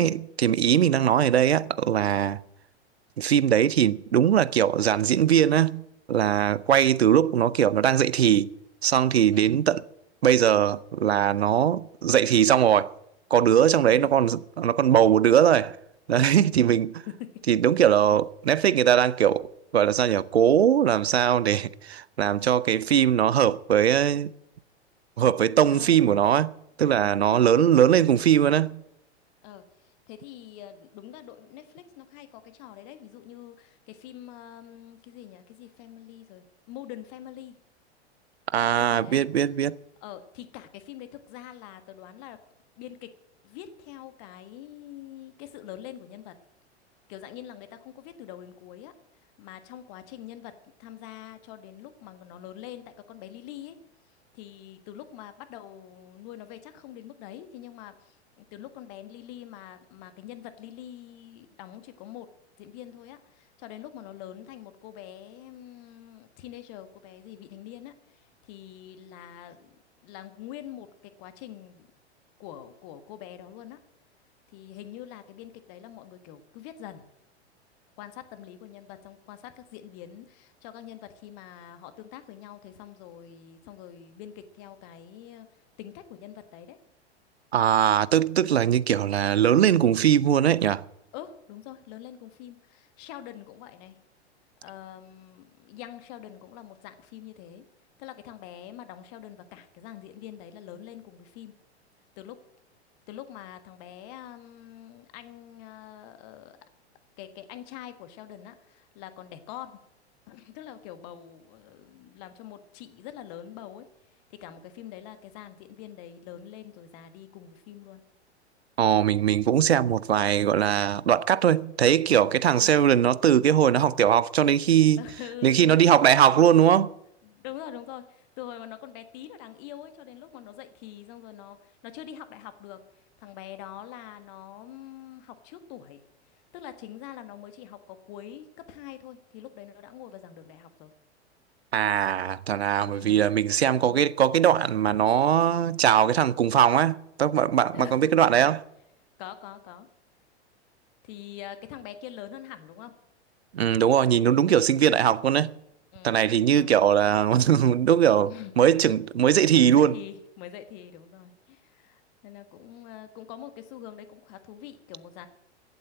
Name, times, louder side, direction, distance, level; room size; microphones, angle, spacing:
voice 1, 0.0-2.4 3.2-5.8 6.1-8.5 8.8-9.8 10.2-12.9 13.3-15.8 16.1-17.0 17.5-19.5 19.7-24.3 25.2-26.5 26.8-28.8 38.5-39.8 87.5-90.8 118.8-125.0 125.4-126.9 141.7-148.6 153.5-155.5 156.0-158.3 158.6-159.9, right 10 dB, 65° right, 0.7 m, -20 dB
voice 2, 13.9-14.3 17.0-17.4 25.7-26.0 27.0-27.7 29.4-37.6 38.6-39.2 40.0-42.4 42.8-43.1 43.4-46.4 47.1-48.9 49.4-53.8 54.3-62.3 62.6-69.7 70.0-71.9 72.4-73.8 74.5-77.1 78.0-86.8 91.1-94.0 94.6-97.6 98.0-101.6 102.2-102.4 103.1-106.6 107.2-109.8 110.3-113.9 114.3-118.0 122.5-122.8 125.0-126.1 127.2-132.8 133.2-136.0 136.5-140.9 142.8-144.0 147.7-148.5 149.2-149.9 151.0-152.9 155.9-156.7 158.2-158.6 159.3-165.3, left 11 dB, 40° left, 1.5 m, -44 dB
15.0 x 8.2 x 8.9 m
figure-of-eight pair, 95°, 34 cm